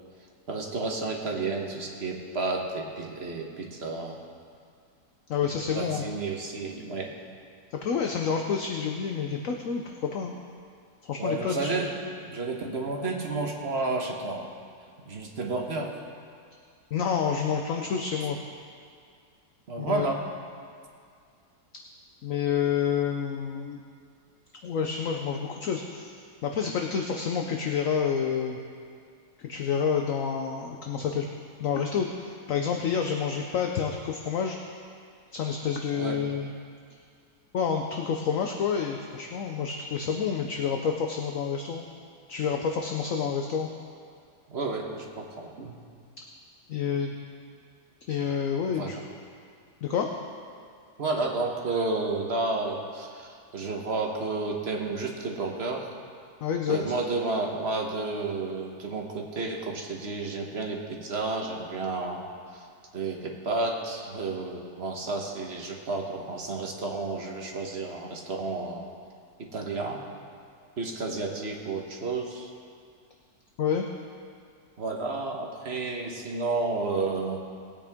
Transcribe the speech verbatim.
La restauration italienne, tout ce qui est pâtes et, pi- et pizza, Ah ouais, ça c'est bon, hein. pazzini aussi, ouais. Après, ouais, ça me dérange pas aussi, j'ai oublié, mais les pâtes, ouais, pourquoi pas, hein. Franchement, les Ouais, pâtes. ça j'allais j'allais te demander, tu manges quoi chez toi? Juste des burgers. Non, je mange plein de choses chez moi. Ben Mais, voilà. mais euh, ouais, chez moi, je mange beaucoup de choses. Mais après, c'est pas des trucs forcément que tu verras, euh, que tu verras dans, un- comment ça s'appelle? Dans un resto. Par exemple, hier, j'ai mangé pâtes et un truc au fromage. C'est un espèce Ouais. de, ouais, un truc au fromage, quoi. Et franchement, moi, j'ai trouvé ça bon, mais tu verras pas forcément dans un restaurant. Tu verras pas forcément ça dans un restaurant. Ouais, ouais, je comprends. Et, euh, et euh, ouais, et du- Voilà. de quoi? Voilà, donc euh, là, je vois que t'aimes juste les burgers. Ah, Et exact. moi, de, ma, moi de, de mon côté, comme je t'ai dit, j'aime bien les pizzas, j'aime bien les, les pâtes. Euh, bon, ça, c'est, je pars dans un restaurant, je vais choisir un restaurant italien, plus qu'asiatique ou autre chose. Ouais. Voilà, après, sinon, euh,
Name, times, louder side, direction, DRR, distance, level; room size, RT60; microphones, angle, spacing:
voice 1, 0.5-4.2 5.7-7.1 11.2-12.0 12.2-14.5 15.0-15.9 19.7-20.2 36.0-36.2 44.5-45.8 48.7-48.9 51.0-55.9 56.7-62.2 62.5-62.7 62.9-68.8 69.4-70.0 70.8-72.5 74.8-77.4, right 3 dB, 40° right, 1 dB, 1.3 m, -31 dB
voice 2, 5.3-6.0 7.8-10.3 11.0-11.7 16.9-18.4 19.8-20.2 22.2-23.8 24.6-26.2 26.4-28.6 29.4-31.3 31.6-34.6 35.3-36.5 37.5-41.8 42.3-43.7 46.7-47.1 48.1-49.0 49.8-50.1 56.4-57.0 73.6-73.8, left 7 dB, 60° left, 2 dB, 1.0 m, -28 dB
19.5 x 8.7 x 3.6 m, 2.3 s
omnidirectional pair, 1.9 m